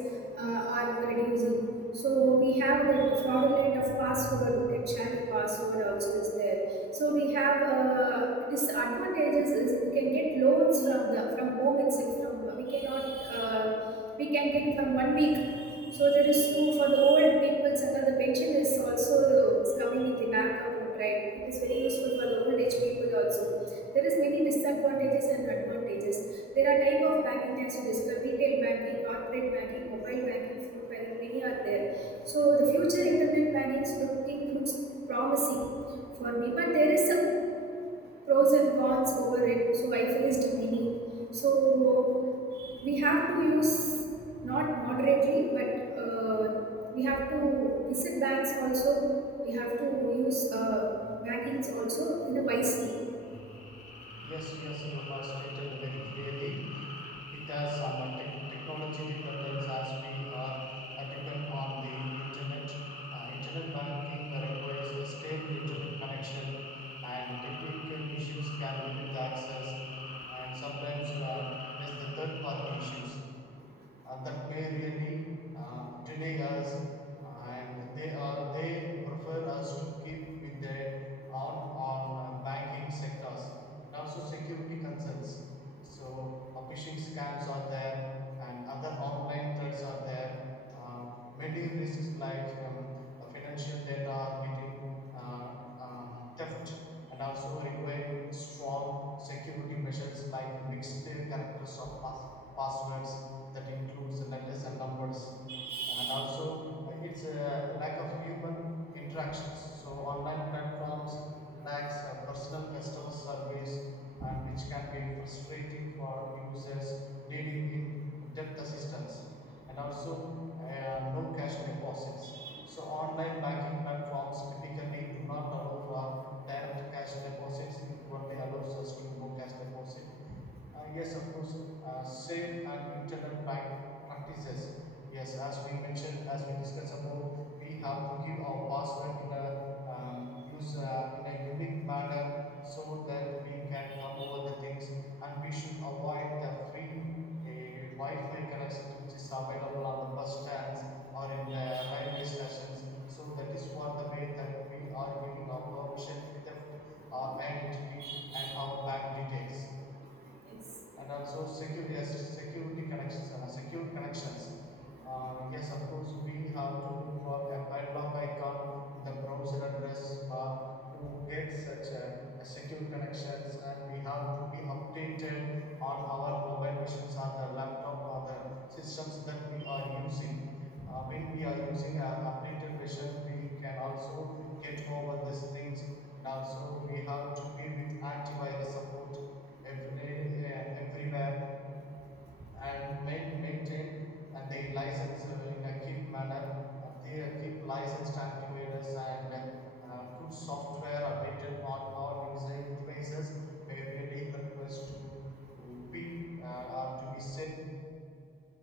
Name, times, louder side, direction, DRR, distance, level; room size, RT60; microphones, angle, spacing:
voice 1, 0.4-1.6 2.0-6.6 7.0-8.3 8.5-13.7 14.2-21.2 21.5-23.5 23.9-26.1 26.6-30.4 30.7-31.8 32.3-34.6 35.1-35.6 36.2-37.2 38.3-40.9 41.4-42.0 42.6-43.8 44.4-45.7 45.9-46.5 46.9-49.0 49.4-50.8 51.2-52.9 105.5-106.2 122.4-122.5 151.7-152.2 158.0-158.6, right 3 dB, 65° right, -2 dB, 2.3 m, -27 dB
Spadefoot Toad - Yellowstone National Park, 53.2-73.0, left 2 dB, 45° left, 1.8 m, -45 dB
voice 2, 54.2-56.9 57.3-62.8 63.1-69.7 70.3-73.2 74.0-76.8 77.2-80.9 81.3-83.5 83.9-85.4 85.8-88.1 88.4-90.4 90.7-94.9 95.1-96.8 97.1-102.2 102.6-103.2 103.5-105.3 105.8-111.2 111.5-113.8 114.2-117.0 117.2-119.2 119.7-122.3 122.7-126.2 126.5-130.1 130.7-133.7 134.1-134.7 135.1-142.4 142.6-147.1 147.4-152.8 153.1-156.6 157.1-159.7 161.0-168.7 168.9-170.6 170.9-185.8 186.2-189.2 189.6-191.4 192.5-194.0 194.3-196.5 196.8-199.5 199.8-203.3 203.6-205.2 205.5-207.4, left 1 dB, 25° left, -6 dB, 3.5 m, -39 dB
14.0 x 5.4 x 7.9 m, 2.6 s
wide cardioid pair, 135°, 18 cm